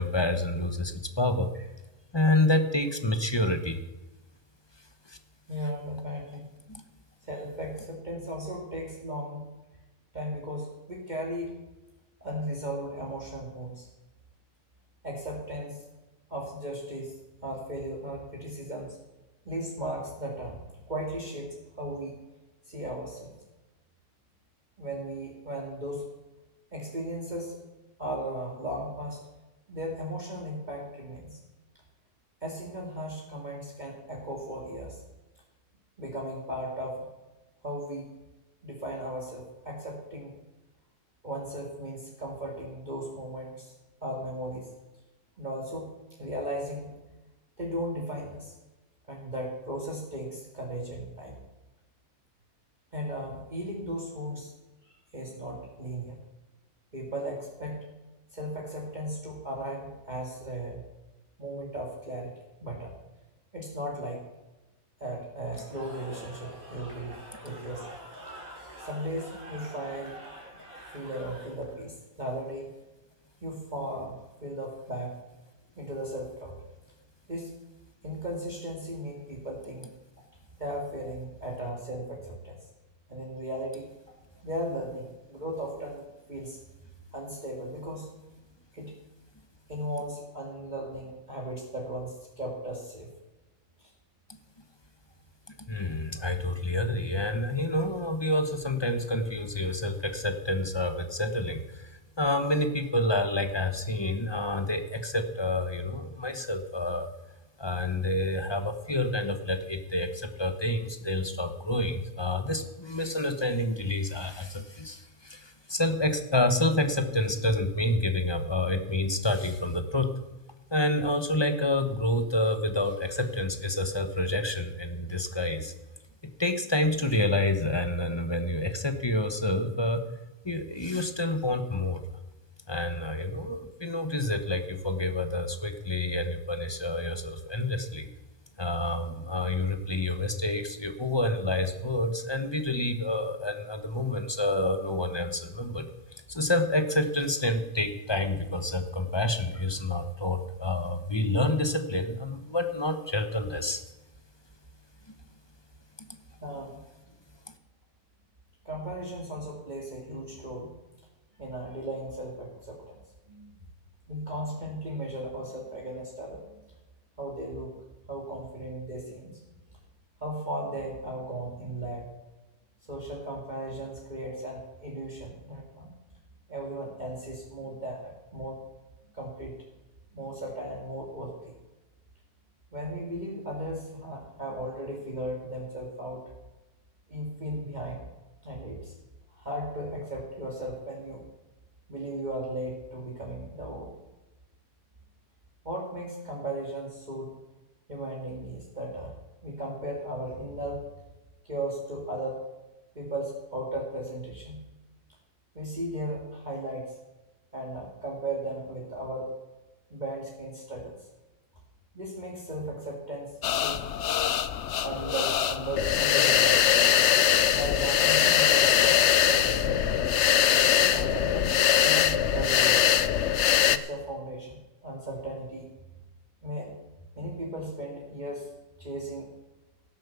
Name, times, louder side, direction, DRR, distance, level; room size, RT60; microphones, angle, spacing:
voice 1, 0.0-1.5 2.1-3.8 5.1-5.2 6.7-6.8 95.7-101.9 102.2-107.1 107.6-120.1 120.7-125.7 126.2-130.0 130.4-132.0 132.7-138.1 138.6-145.9 146.3-153.8, left 1 dB, 20° left, 8 dB, 1.0 m, -28 dB
voice 2, 5.5-6.5 7.2-9.5 10.1-11.5 12.2-13.9 15.0-15.8 16.3-19.0 19.5-20.6 20.9-22.1 22.7-23.3 24.8-26.1 26.7-27.6 28.0-29.2 29.7-31.4 32.4-35.0 36.0-37.1 37.6-38.1 38.6-40.4 41.2-43.7 44.0-44.7 45.4-45.9 46.2-47.0 47.6-48.5 49.1-51.4 52.9-54.5 54.8-56.2 56.9-57.9 58.3-60.8 61.4-62.3 62.6-62.9 63.5-64.2 65.0-68.0 68.8-70.2 70.9-72.7 73.4-75.1 75.8-76.6 77.3-77.5 78.0-79.9 80.6-82.6 83.1-83.9 84.4-86.6 87.1-88.1 88.7-89.0 89.7-93.1 96.1-96.2 138.6-138.7 156.4-156.8 158.6-160.7 161.4-163.0 163.3-163.5 164.1-166.6 167.2-169.4 170.2-172.1 172.8-175.9 176.5-178.6 179.1-179.5 180.1-181.5 182.7-186.2 187.1-188.1 188.4-189.0 189.4-191.2 191.9-193.9 195.6-197.4 197.9-199.1 199.4-200.9 201.4-202.5 203.0-204.6 205.5-206.9 207.5-209.4 209.9-211.0 211.9-213.8 214.8-216.6 217.5-219.8 220.8-222.9 223.7-225.7 226.4-226.7 227.2-228.5 228.8-229.3, right 1 dB, 30° right, -2 dB, 2.3 m, -36 dB
Cheering / Crowd, 65.5-71.9, right 1 dB, 65° right, 3.1 m, -46 dB
sound 1, 213.4-223.8, left 10 dB, 60° left, 0.9 m, -22 dB
17.5 x 7.5 x 7.1 m, 1.1 s
omnidirectional pair, 1.5 m